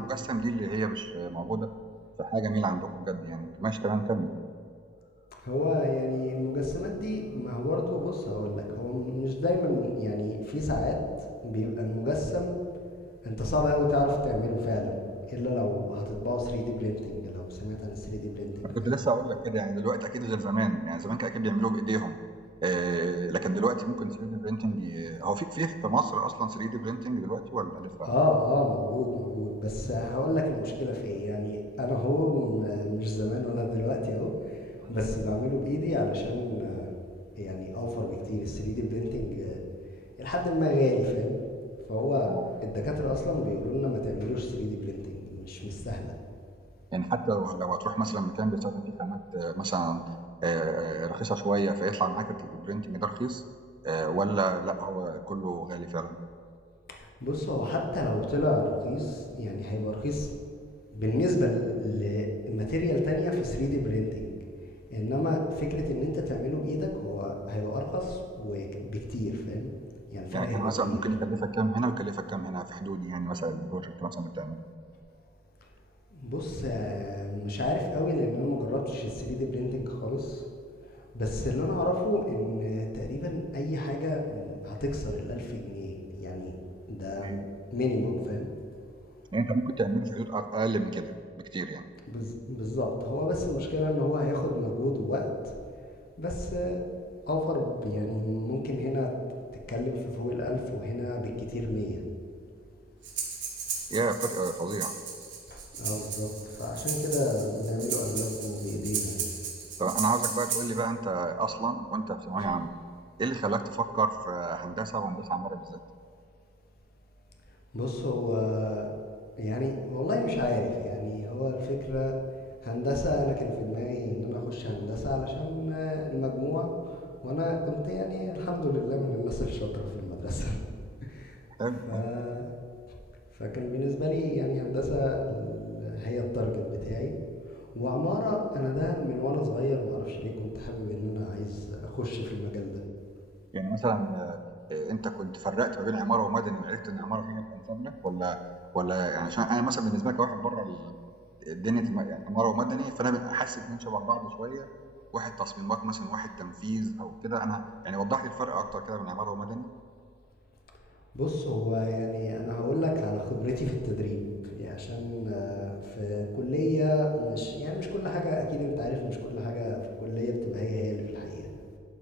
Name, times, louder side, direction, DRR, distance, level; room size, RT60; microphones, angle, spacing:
voice 1, 0.0-1.7 2.2-4.3 18.7-22.2 22.6-28.1 34.8-34.9 42.3-42.5 46.9-50.1 50.4-53.4 53.8-56.2 70.3-74.6 87.2-87.4 89.3-91.1 91.5-91.9 103.9-104.9 109.8-112.7 113.2-115.8 131.6-132.1 143.5-144.4 144.7-148.4 148.7-150.9 151.5-154.7 155.1-159.7, right 3 dB, 25° right, 11 dB, 0.3 m, -30 dB
voice 2, 5.3-12.6 13.2-15.0 15.3-19.0 28.0-36.9 37.4-39.6 40.2-41.4 41.9-42.3 42.6-46.1 56.9-60.3 60.9-64.4 64.9-69.7 70.1-71.0 76.1-80.4 80.9-86.5 86.9-87.4 87.7-88.5 92.1-95.5 96.2-96.8 97.3-99.1 99.7-102.0 105.5-109.3 112.4-112.5 117.7-118.9 119.4-122.2 122.6-130.6 131.0-131.4 131.9-132.5 133.4-137.1 137.5-142.8 161.1-171.5, left 1 dB, 55° left, 2 dB, 0.9 m, -30 dB
Breathing, 103.0-110.8, right 6 dB, 80° right, 1.5 m, -35 dB
11.0 x 4.7 x 4.7 m, 2.3 s
head